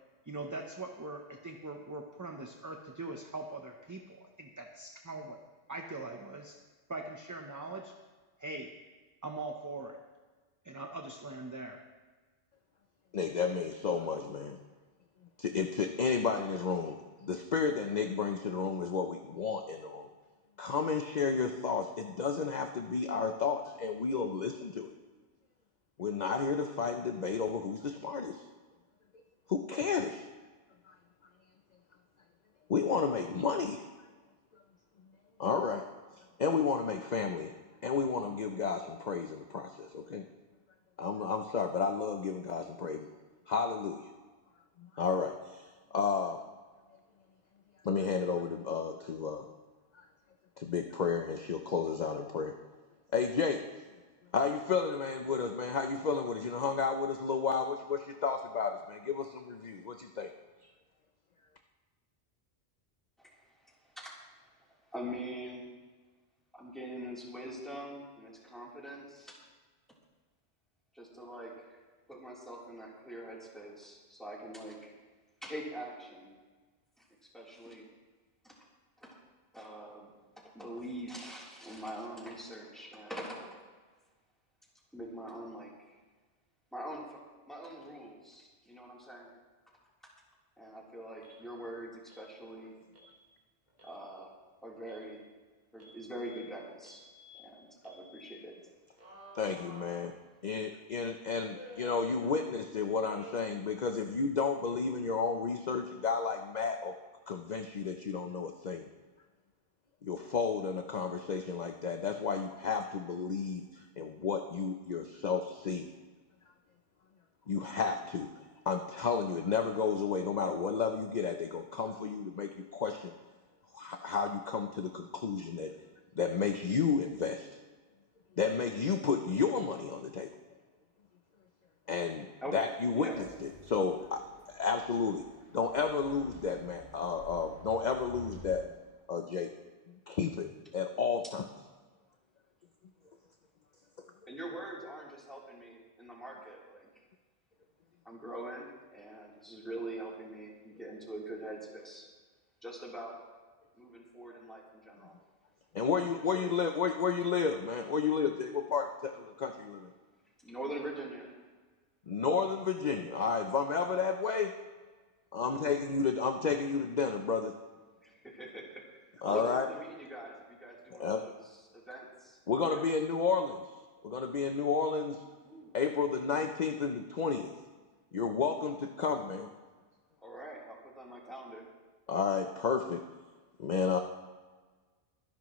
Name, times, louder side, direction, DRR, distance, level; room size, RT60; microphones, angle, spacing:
voice 1, 0.3-5.4 5.7-6.5 6.9-7.9 8.4-8.7 9.2-10.0 10.6-11.8, right 2 dB, 20° right, 3 dB, 0.7 m, -42 dB
voice 2, 13.1-14.6 15.4-20.1 20.6-24.9 26.0-28.4 29.5-30.3 32.7-33.8 35.4-35.8 36.4-37.5 37.8-40.2 41.0-43.1 43.5-44.1 44.8-46.4 47.8-49.5 49.9-50.0 50.6-52.5 53.1-53.7 54.3-60.3 99.3-100.1 100.4-106.9 107.3-108.8 110.0-115.9 117.5-118.3 118.7-123.1 123.7-125.7 126.2-127.5 128.4-130.3 131.9-132.3 132.5-134.2 134.5-135.2 135.5-138.6 139.1-139.5 139.9-141.4 144.0-144.1 155.7-159.9 162.1-164.5 165.3-167.6 169.2-169.7 171.0-171.2 172.5-173.6 174.0-175.2 175.7-177.5 178.1-179.5 182.1-183.0 183.6-184.0, left 5 dB, 45° left, 5 dB, 0.7 m, -32 dB
voice 3, 64.9-65.7 66.5-69.4 70.9-71.8 72.1-74.9 75.4-76.4 77.0-77.1 77.3-77.9 78.4-78.5 79.0-79.1 79.5-80.1 80.5-83.5 84.9-85.9 86.7-87.2 87.5-89.3 90.6-92.7 93.8-94.3 94.6-95.2 95.7-97.0 97.3-98.5 132.4-132.6 133.0-133.2 144.3-146.9 148.1-152.1 152.6-153.2 153.7-155.2 156.2-156.5 160.4-161.3 165.4-165.8 168.0-168.8 169.3-171.4 171.7-172.4 172.7-172.9 175.4-175.7 180.2-181.6, right 1 dB, ahead, -5 dB, 3.5 m, -44 dB
Alarm, 91.2-91.4 92.1-92.3 92.9-93.2 93.7-94.0 94.9-95.1 95.8-96.4 96.8-97.4 97.8-98.4 99.0-100.5 101.5-102.7 103.0-103.6 103.9-105.6, equal, 45° right, 2.2 m, -53 dB
sound 1, 133.1-138.7, left 1 dB, 85° left, 4.3 m, -52 dB
23.5 x 11.0 x 3.1 m, 1.4 s
omnidirectional pair, 1.1 m